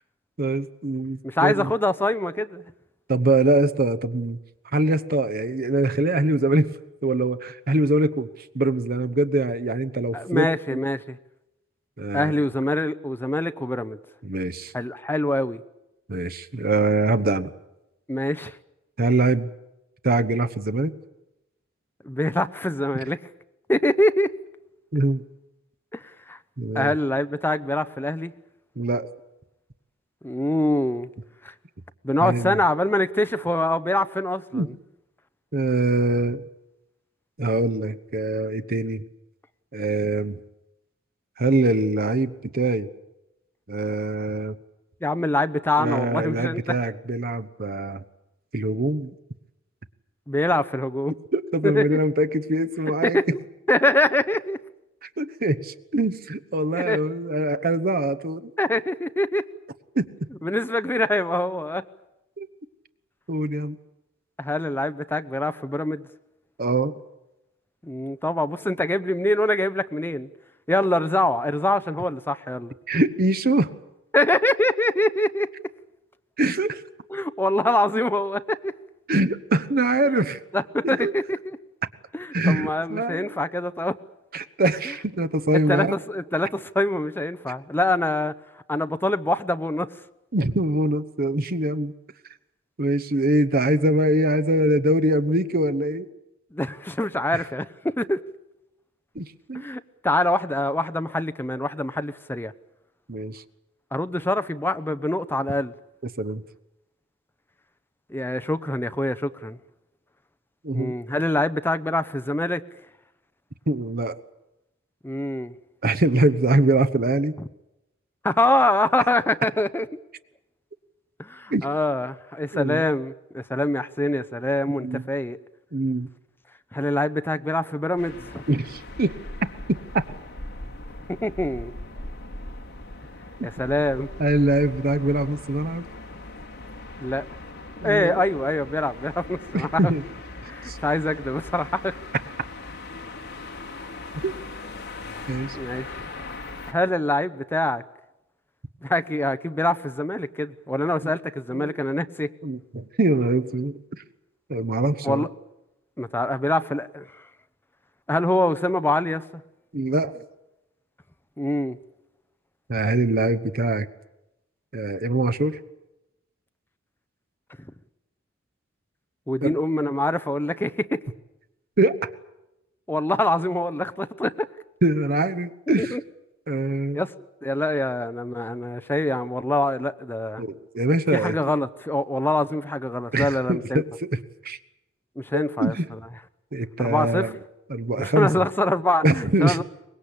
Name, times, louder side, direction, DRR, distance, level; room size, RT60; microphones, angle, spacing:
voice 1, 0.4-1.7 3.1-4.4 4.7-6.7 7.0-8.3 8.5-10.5 10.7-10.8 12.0-12.4 14.2-14.7 16.1-17.5 19.0-19.5 20.0-20.9 24.9-25.2 26.6-26.9 28.8-29.1 32.2-32.6 34.5-34.7 35.5-36.4 37.4-39.0 39.7-40.4 41.4-42.9 43.7-44.6 45.8-48.0 48.5-49.1 51.3-53.4 55.0-58.5 59.9-60.1 62.4-62.5 63.3-63.8 66.6-66.9 72.9-73.7 76.4-76.8 79.1-80.4 80.8-81.1 82.3-83.4 84.3-86.0 90.3-91.9 92.8-96.1 99.1-99.7 103.1-103.4 106.2-106.4 110.6-110.9 113.7-114.2 115.8-117.4 121.5-121.6 122.5-122.8 124.8-125.0 125.7-126.1 128.5-129.1 129.7-130.0 134.2-135.9 137.8-138.2 139.5-140.0 140.6-140.8 144.2-144.3 145.3-145.6 151.5-151.7 152.4-153.8 154.5-155.3 159.7-160.2 162.7-163.9 164.7-165.6 171.8-172.1 174.8-176.0 176.5-177.0 180.4-181.4 183.1-184.2 184.4-184.6 185.3-185.9 186.5-187.4 187.7-188.3 189.0-189.6, right 2 dB, 45° right, 13 dB, 1.1 m, -23 dB
voice 2, 1.2-2.6 10.1-11.2 12.1-14.0 14.7-15.6 18.1-18.6 22.0-23.2 23.7-24.3 25.9-26.4 26.7-28.3 30.2-31.1 31.4-31.5 32.0-34.7 45.0-46.6 50.3-51.1 51.6-52.0 53.0-53.3 53.7-54.6 56.7-57.0 58.6-59.5 60.4-61.8 64.4-66.0 67.8-70.3 70.7-72.7 74.1-75.5 77.1-78.7 80.5-81.6 82.1-84.0 85.7-88.3 88.7-89.9 96.5-98.2 99.5-102.5 103.9-105.7 108.1-109.6 110.7-112.6 115.0-115.5 118.2-119.9 121.2-125.4 126.7-128.4 131.1-131.7 133.4-134.1 137.0-137.2 137.8-139.7 140.5-141.9 145.5-145.9 146.7-147.8 148.8-152.3 155.0-155.3 156.0-157.1 158.1-159.4 161.4-161.8 169.3-171.0 172.9-174.5 175.8-176.0 176.9-177.1 177.4-180.4 181.1-183.8 185.2-186.0 186.8-187.3 188.0-189.6, left 1 dB, 10° left, 10 dB, 0.8 m, -24 dB
sound 1, 128.0-146.7, left 2 dB, 50° left, 3.4 m, -39 dB
24.0 x 20.0 x 8.5 m, 0.91 s
head